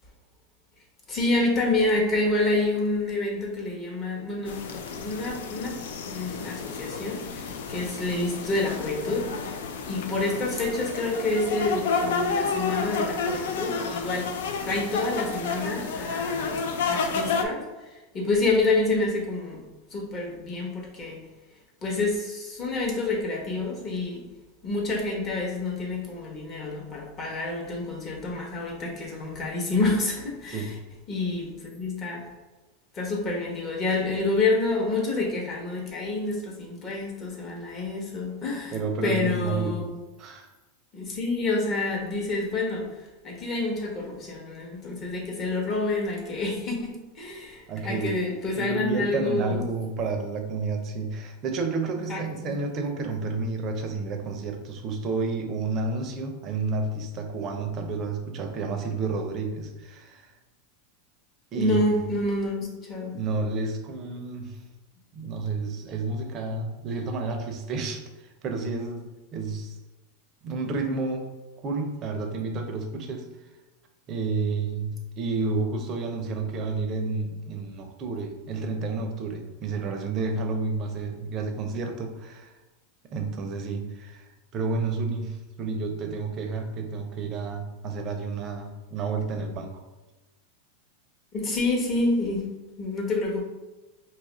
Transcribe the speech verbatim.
Sí, a mí también, acá igual hay un evento que le llaman, bueno, una, una mm, asociación que es el Instituto de la Juventud, y por estas fechas creo que es el, como la Semana de la Juventud, igual hay toda la semana a artistas, y pues sí, a mí también se me hace como súper bien porque pues es un evento recreativo y mucha gente a veces no tiene como el dinero, ¿no? Para pagar ahorita un concierto más ahorita que son carísimos. Sí. Y pues sí está está súper bien, digo, ya el gobierno, muchos se quejan, ¿no? De que ahí nuestros impuestos se van a eso, Pero, pero no. pero sí, o sea, dices, bueno, aquí hay mucha corrupción, ¿no? Entonces de que se lo roben a que, A a que que pues hagan inviertan en algo, algo para la comunidad, sí. De hecho, yo creo que este, este exacto. año tengo que romper mi racha sin ir a conciertos. Justo hoy hubo un anuncio, hay un artista cubano, tal vez lo has escuchado, que se llama Silvio Rodríguez. No, Y no, no, no lo he escuchado. no, es como, un- no sé, es, es música de cierta manera triste, pero sí es, es un ritmo cool, la verdad te invito a que lo escuches. Eh, y justo hoy anunciaron que va a venir en, en octubre, el treinta y uno de octubre. Mi celebración de Halloween va a ser ir a ese concierto. Entonces sí. Pero bueno, Zuli, Zuli, yo te tengo que dejar, que tengo que ir a hacer allí una, una vuelta en el banco. Sí, sí, no te preocupes.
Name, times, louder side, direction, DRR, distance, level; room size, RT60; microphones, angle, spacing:
voice 1, 1.1-9.5 9.9-14.4 14.6-19.6 19.9-21.2 21.8-24.2 24.6-30.7 31.1-32.2 32.9-38.7 39.0-39.9 40.9-42.9 43.2-49.6 52.1-52.2 61.6-63.2 91.3-92.5 92.8-93.4, left 2 dB, 25° left, 0 dB, 0.8 m, -28 dB
sound 1, 4.5-17.4, left 5 dB, 80° left, 0.4 m, -30 dB
voice 2, 38.7-39.8 40.2-40.5 47.7-48.2 48.5-60.3 61.5-62.0 63.1-64.6 65.1-69.8 70.4-71.3 71.6-73.3 74.1-82.6 83.1-89.8, right 3 dB, 30° right, 4 dB, 0.5 m, -30 dB
2.8 x 2.4 x 4.2 m, 1.1 s
supercardioid pair, 155°, 0 cm